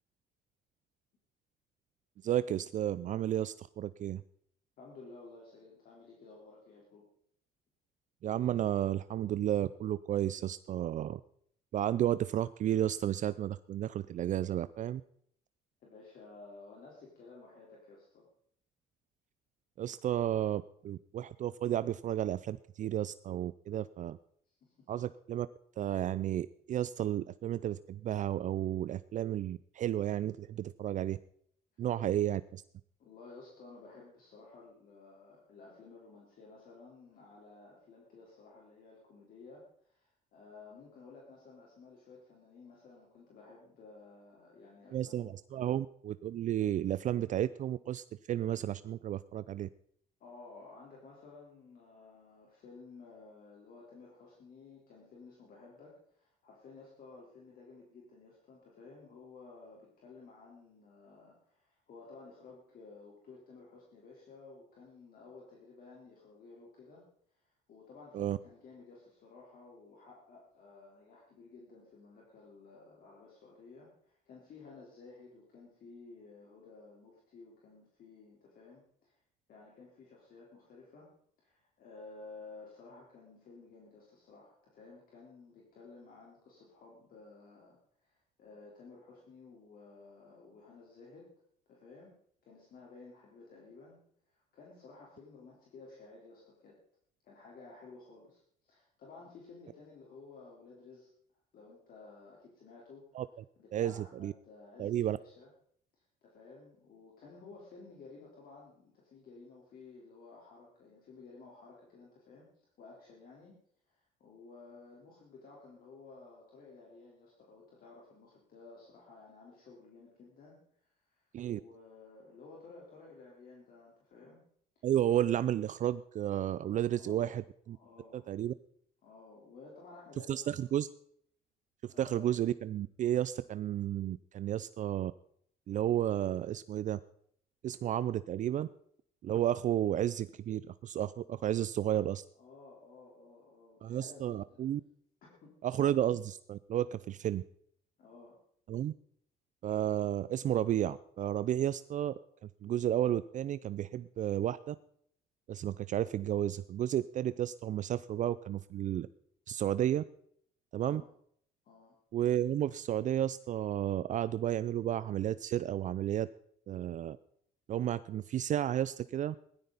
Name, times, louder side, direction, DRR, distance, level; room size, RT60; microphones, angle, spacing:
voice 1, 2.2-4.2 8.2-11.2 11.7-15.0 19.8-24.2 24.9-25.5 25.8-31.2 31.8-32.6 44.9-49.7 68.1-68.4 103.1-103.2 103.7-104.3 104.8-105.2 121.3-121.6 124.8-127.4 128.1-128.5 130.3-130.9 131.8-135.1 135.7-137.0 137.6-138.7 139.2-142.2 143.8-144.8 145.6-147.4 148.7-148.9 149.6-152.2 152.6-154.8 155.5-159.1 159.5-160.0 160.7-161.0 162.1-166.3 166.7-167.2 167.7-169.3, right 11 dB, 50° right, 15 dB, 0.4 m, -32 dB
voice 2, 4.8-7.0 15.8-18.3 24.5-24.8 31.8-31.9 33.0-45.7 50.2-67.0 67.3-79.1 79.5-81.1 81.4-91.3 91.7-92.1 92.4-94.0 94.3-96.8 97.2-101.1 101.5-103.2 103.6-105.5 106.0-112.5 112.8-113.6 113.9-124.4 124.8-124.9 126.9-127.3 127.7-128.3 129.0-130.6 131.9-132.3 142.4-144.7 145.3-145.9 148.0-148.4 160.8-161.1 161.6-162.0, left 3 dB, 60° left, -3 dB, 3.8 m, -54 dB
17.0 x 13.5 x 4.0 m, 0.65 s
cardioid pair, 110°, 17 cm